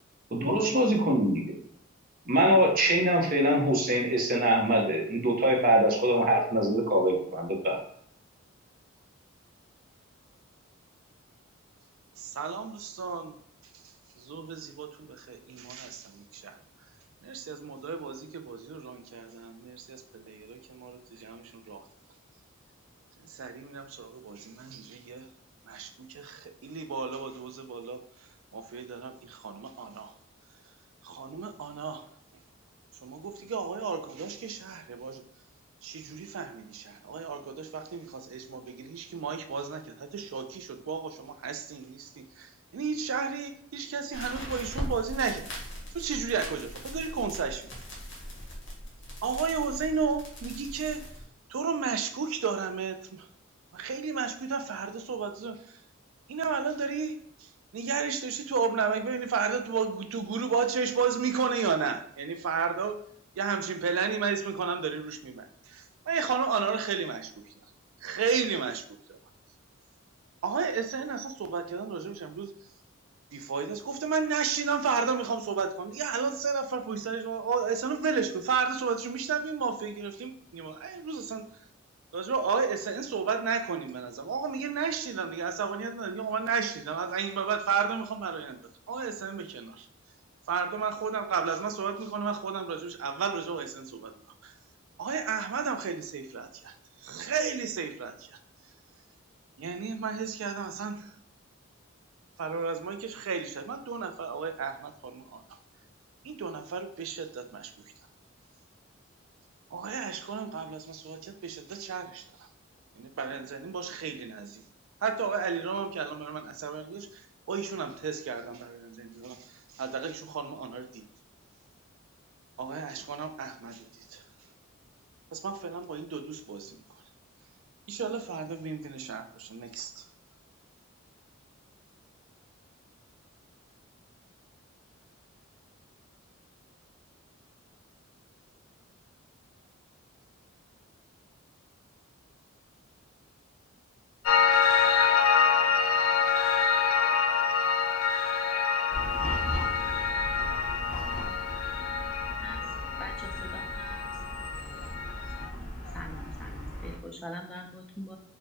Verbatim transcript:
خب درست بازی کنیم دیگه. من چینم فعلا حسین اسن احمده، این دوتای بعد از خودم حرف نزده کاور میکنم. بفرمایید. سلام دوستان، ظهر زیباتون بخیر. ایمان هستم یک شهر. مرسی از مدای بازی که بازی رو ران کردن، مرسی از پلیرها که ما رو تو جمعشون راه دادن. سریع میرم سراغ بازی. من اینجا یه مشکوک خیلی بالا با دوز بالا مافیایی دارم، این خانم آنا. خانم آنا شما گفتی که آقای آرکاداش که شهره، باشه چی جوری فهمیدی شهر؟ آقای آرکاداش وقتی میخواست اجماع بگیری هیچ کی مایک باز نکرد، حتی شاکی شد با آقا شما هستین نیستین، یعنی هیچ شهری هیچ کسی هنوز با ایشون بازی نکرد. تو چه جوری از کجا تو داری کنسش میدی؟ آقای حسینو میگی که تو رو مشکوک دارمت، خیلی مشکوکم، فردا صحبت زن. اینم الان داری نگرش داشتی تو آب نمک، ببینی فردا تو تو گروه باهات چش باز میکنه یا نه. یعنی فردا یه همچین پلنی من اسم میکنم داری روش میبندی. من یه خانم آنا رو خیلی مشکوک دارم، خیلی مشکوک دارم. آقای اسن اصلا صحبت کردن راجبش امروز بیفایده است، گفته من نشینم فردا میخوام صحبت کنم. دیگه الان سه نفر پشت سرش اسن رو ولش کن، فردا صحبتشو میشنویم، مافیا گرفتیم. امروز اصلا راجع به آقای اسن صحبت نکنیم. به نظرم آقا میگه نشیدم دیگه، عصبانیت نداره، میگه آقا من نشیدم، از این به بعد فردا میخوام برآینده بدم. آقای اسن به کنار، فردا من خودم قبل از من صحبت میکنم، من خودم راجعش اول راجع به آقای اسن صحبت میکنم. آقای احمد هم خیلی سیف رد کرد، خیلی سیف رد کرد. یعنی من حس کردم اصلا فرار از مایکش خیلی شد. من دو نفر آقای احمد خانم آنا، این دو نفر رو به شدت مشکوک دارم. آقای اشکانم قبل از من صحبت کرد، به شدت شهرش دارم، یعنی برنزنین باش خیلی نزدیک. حتی آقای علیرام هم که الان برای من اثر داشت، با ایشون هم تست کردم برنزنین دارم، حداقل ایشون خانم آنا رو دید، آقای اشکانم احمد رو دید. پس من فعلا با این دو دوست بازی میکنم، ان شاءالله فردا وین وین شهر باشه. نکست. خوشحالم دارم باهاتون با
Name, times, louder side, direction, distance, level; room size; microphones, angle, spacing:
voice 1, 0.3-1.5 2.3-7.8, right 1 dB, 45° right, 0.7 m, -24 dB
voice 2, 12.2-13.4 14.2-16.6 17.2-21.9 23.3-25.3 25.7-28.0 28.5-30.1 31.0-32.1 33.0-35.2 35.8-47.7 49.2-51.1 51.5-53.3 53.7-55.8 56.3-63.0 63.4-67.3 68.0-69.2 70.4-72.5 73.3-81.5 82.1-88.6 88.9-89.9 90.5-94.1 94.4-94.5 95.0-96.7 97.0-98.4 99.6-101.1 102.4-105.4 106.2-107.7 109.7-112.2 113.0-114.6 115.0-117.2 117.5-119.5 119.7-121.0 122.6-124.2 125.3-126.8 127.9-130.0, right 5 dB, 85° right, 0.4 m, -33 dB
sound 1, 44.1-51.2, equal, 60° left, 1.1 m, -40 dB
Piano, 144.3-155.5, left 6 dB, 85° left, 0.4 m, -26 dB
Chatter / Car passing by / Traffic noise roadway noise, 148.9-157.0, equal, 35° left, 0.9 m, -38 dB
voice 3, 153.0-154.1 155.9-158.2, equal, 5° left, 0.4 m, -43 dB
3.4 x 2.2 x 4.0 m
head